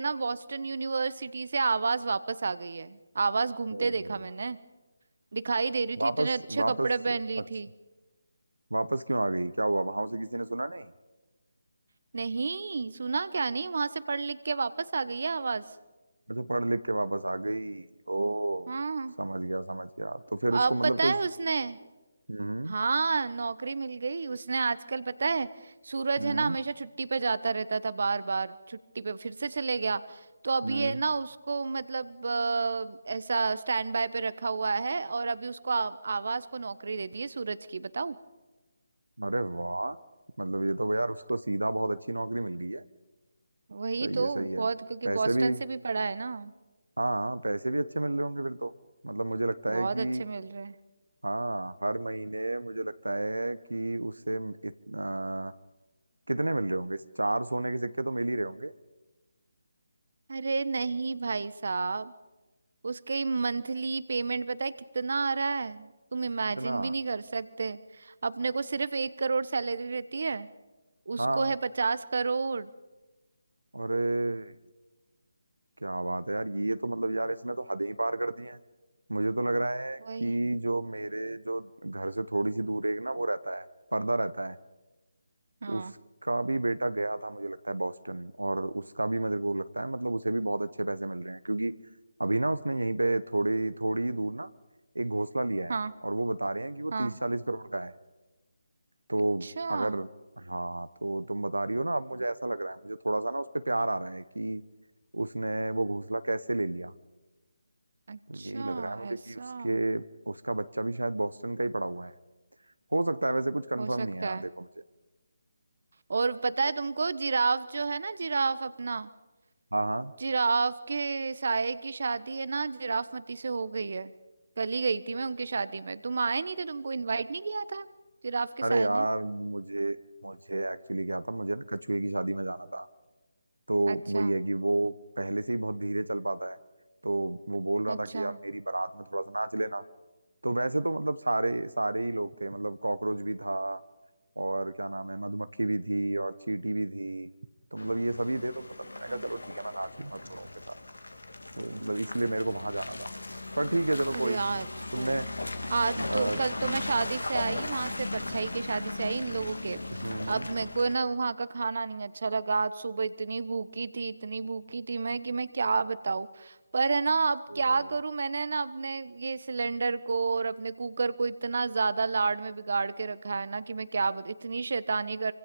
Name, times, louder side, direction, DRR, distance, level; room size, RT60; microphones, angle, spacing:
voice 1, 0.0-4.6 5.3-7.7 12.1-15.6 18.7-19.1 20.5-21.8 22.7-38.2 43.7-46.5 49.7-50.8 60.3-62.1 62.8-70.5 71.1-72.7 80.1-80.3 85.6-85.9 95.7-95.9 96.9-97.1 99.4-100.0 108.1-109.8 113.8-114.5 116.1-119.1 120.2-124.1 124.6-127.9 128.2-129.1 133.9-134.3 137.9-138.4 149.1-149.2 154.1-154.7 155.0-155.2 155.7-175.3, right 4 dB, 55° right, 16 dB, 1.2 m, -30 dB
voice 2, 3.7-4.2 6.0-7.2 8.7-10.9 16.3-18.8 19.2-21.1 22.3-22.7 26.2-26.6 30.6-31.0 39.2-40.0 40.4-42.8 44.0-44.7 45.0-45.6 47.0-48.7 49.0-50.2 51.2-55.5 56.3-58.7 66.6-66.9 71.2-71.5 73.7-74.6 75.8-78.6 79.1-83.7 83.9-84.6 85.7-85.9 86.2-91.7 92.2-94.5 94.9-95.8 96.0-97.9 99.1-100.1 100.4-104.6 105.1-106.9 108.3-112.1 112.9-114.7 119.7-120.1 128.6-130.0 130.2-132.9 133.7-136.6 137.0-139.8 140.4-143.8 144.4-147.3 147.7-150.7 151.5-153.1 153.6-154.5 154.9-155.3 155.9-156.4 160.0-160.5 167.5-167.8, right 2 dB, 85° right, 13 dB, 1.2 m, -31 dB
Car passing by / Engine, 147.8-161.0, left 2 dB, 80° left, 2.3 m, -37 dB
26.0 x 25.5 x 5.4 m, 1.1 s
figure-of-eight pair, 150°, 0 cm